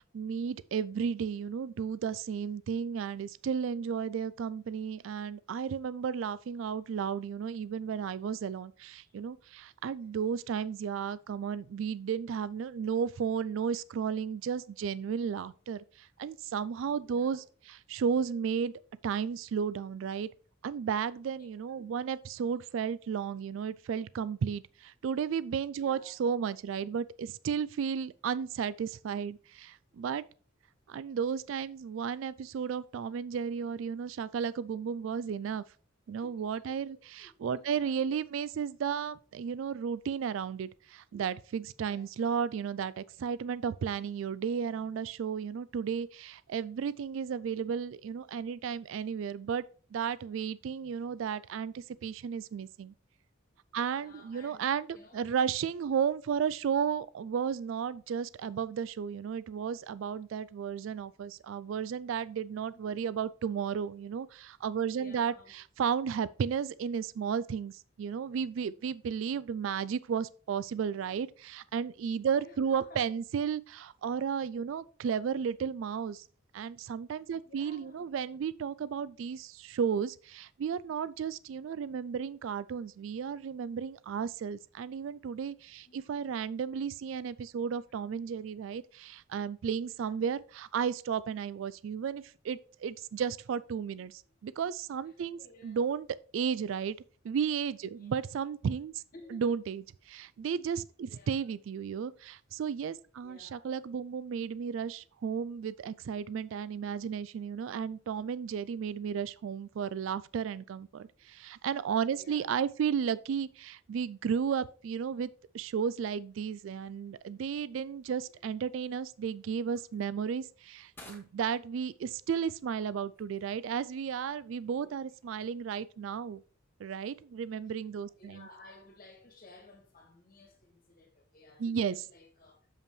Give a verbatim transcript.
meet every day, you know, do the same thing and still enjoy their company. And I remember laughing out loud, you know, even when I was alone, you know, at those times. Yeah, come on, we didn't have no, no phone, no scrolling, just genuine laughter. And somehow those shows made time slow down, right? And back then, you know, one episode felt long, you know, it felt complete. Today we binge watch so much, right? But still feel unsatisfied. But and those times, one episode of Tom and Jerry or you know Shakalaka Boom Boom was enough. You know what I what I really miss is the you know routine around it, that fixed time slot. You know that excitement of planning your day around a show. You know today everything is available. You know anytime, anywhere. But that waiting, you know that anticipation is missing. And you know and rushing home for a show was not just above the show, you know it was about that version of us, a version that did not worry about tomorrow, you know a version that found happiness in small things. You know we we, we believed magic was possible, right? And either through a pencil or a you know clever little mouse. And sometimes I feel, you know when we talk about these shows, we are not just you know remembering cartoons, we are remembering ourselves. And even today, if I randomly see an episode of Tom and Jerry, right, um, playing somewhere, I stop and I watch, even if it it's just for two minutes, because some things don't age, right? We age, but some things don't age, they just stay with you you So yes, uh, Shakalak Boom Boom made me rush home with excitement and imagination, you know, and Tom and Jerry made me rush home for laughter and comfort. And honestly, I feel lucky we grew up, you know, with shows like these, and they didn't just entertain us; they gave us memories that we still smile about today, right? As we are, we both are smiling right now, right? Remembering those times. Yeah, I would like to share one funniest incident. Okay, as you said, Yes. like uh,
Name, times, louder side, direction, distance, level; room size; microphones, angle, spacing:
voice 1, 0.1-18.7 19.0-20.3 20.6-30.2 30.9-35.6 36.1-49.6 49.9-52.9 53.7-76.2 76.5-96.1 96.3-97.0 97.2-99.0 99.3-115.3 115.5-126.4 126.8-128.5 131.6-132.0, right 7 dB, 70° right, 0.3 m, -33 dB
voice 2, 25.7-26.2 36.2-38.1 41.8-42.1 53.9-55.3 62.9-63.0 64.9-65.5 72.2-73.0 77.4-78.1 85.9-86.2 90.0-90.3 95.4-95.9 98.0-98.3 99.1-99.4 101.1-101.4 103.2-103.7 112.1-112.6 118.3-118.4 124.8-124.9 128.0-132.6, left 2 dB, 45° left, 1.7 m, -56 dB
sound 1, 117.7-125.8, left 1 dB, 10° left, 1.8 m, -62 dB
7.0 x 5.4 x 4.6 m
head